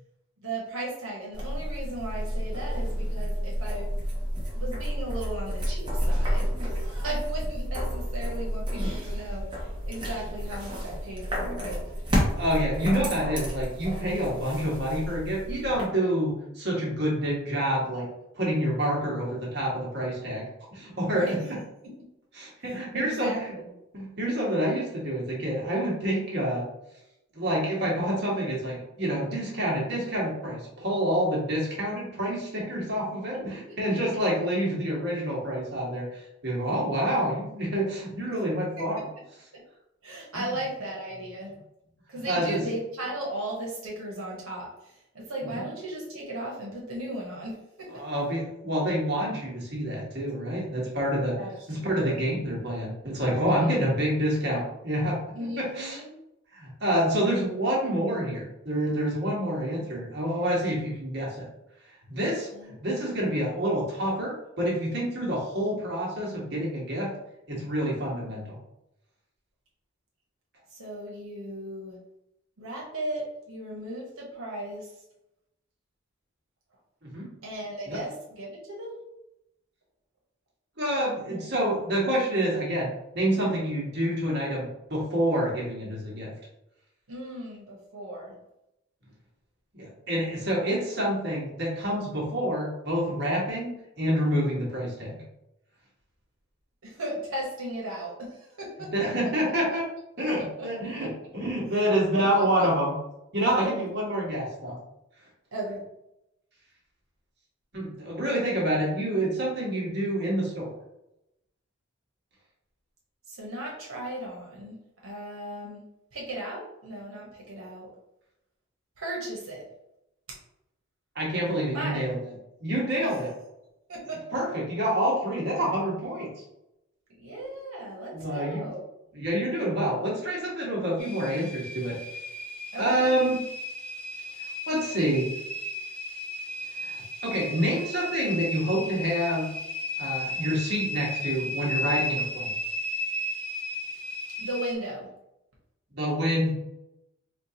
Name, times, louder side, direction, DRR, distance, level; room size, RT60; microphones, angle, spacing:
voice 1, 0.4-3.9 4.5-11.9 21.1-21.5 21.8-21.9 22.6-23.7 33.3-34.0 40.0-41.6 42.1-47.9 51.3-51.5 51.8-52.2 53.2-53.8 55.3-56.1 62.5-63.1 70.7-72.0 72.6-74.9 77.4-79.0 81.3-81.6 87.1-88.4 96.8-98.9 100.3-100.7 101.0-101.1 101.7-101.8 102.1-102.7 103.6-103.7 105.5-105.8 113.3-115.8 116.1-117.9 119.0-119.7 121.7-122.0 123.0-123.2 123.9-124.2 127.2-128.8 132.7-133.0 144.4-145.1, right 1 dB, 85° right, -3 dB, 1.1 m, -36 dB
sound 1, 1.3-15.8, equal, 20° right, 0.8 m, -30 dB
voice 2, 12.3-18.1 18.3-20.4 20.7-21.2 22.3-23.5 23.9-26.7 27.3-39.0 40.3-40.4 42.3-42.6 45.5-45.7 47.9-51.4 51.7-55.2 55.6-56.0 56.5-61.5 62.1-62.5 62.8-67.1 67.5-68.6 77.0-77.3 77.9-78.0 80.8-86.3 89.7-95.2 98.9-99.9 100.2-102.9 103.3-104.8 107.7-110.7 121.1-122.2 122.6-123.3 124.3-126.3 128.1-128.6 129.1-132.0 132.8-133.4 134.7-135.3 136.7-139.5 140.0-142.5 145.9-146.5, equal, 50° right, -4 dB, 1.3 m, -27 dB
sound 2, 131.0-144.7, left 1 dB, 5° left, 0.5 m, -34 dB
4.4 x 2.4 x 2.8 m, 0.86 s
head